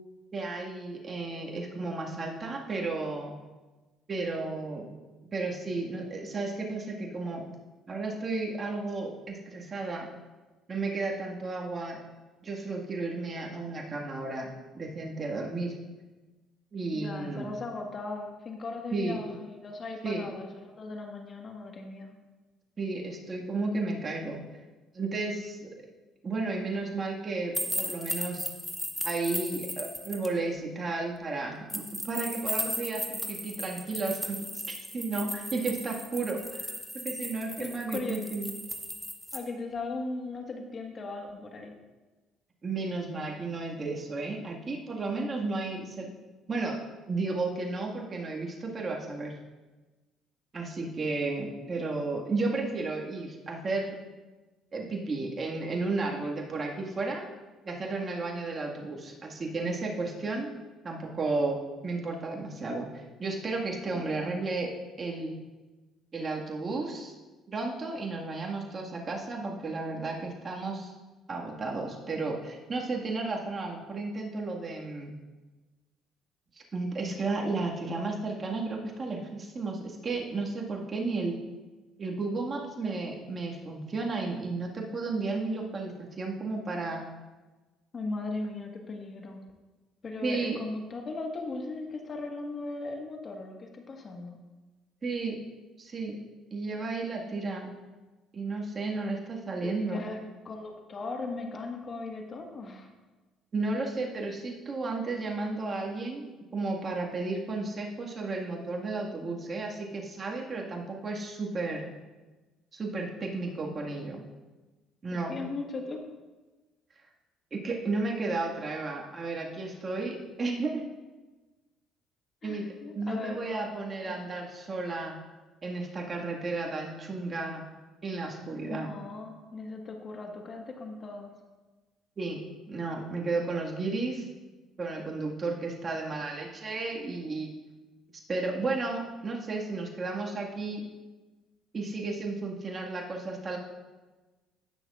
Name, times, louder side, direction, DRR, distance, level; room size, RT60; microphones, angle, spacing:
voice 1, 0.3-3.3 4.1-4.9 5.3-7.4 7.9-10.1 10.7-12.0 12.4-14.5 14.7-15.7 16.7-17.5 18.9-19.2 20.0-20.3 22.8-24.4 24.9-25.7 26.2-28.5 29.0-36.8 37.0-38.5 42.6-46.1 46.5-46.8 47.1-49.3 50.5-54.0 54.7-57.3 57.6-60.5 60.8-64.7 65.0-65.3 66.1-67.1 67.5-70.9 71.3-75.1 76.6-81.4 82.0-85.9 86.2-87.0 90.2-90.6 95.0-95.4 95.8-96.2 96.5-97.7 98.3-100.1 103.5-111.8 112.7-114.2 115.0-115.3 117.5-120.8 122.4-125.2 125.6-127.6 128.0-128.9 132.2-132.4 132.7-134.3 134.8-137.5 138.3-140.8 141.7-143.6, right 3 dB, 35° right, 0 dB, 1.9 m, -33 dB
voice 2, 16.9-22.1 37.6-38.1 39.3-41.7 63.8-64.4 87.9-89.4 90.0-94.4 99.6-100.2 100.4-102.9 113.2-113.9 115.1-116.1 122.4-124.3 128.6-131.4, left 3 dB, 40° left, 2 dB, 1.5 m, -38 dB
sound 1, 27.5-30.3 31.7-39.4, equal, ahead, 1.2 m, -36 dB
17.5 x 6.4 x 2.5 m, 1.2 s
supercardioid pair, 75°, 0 cm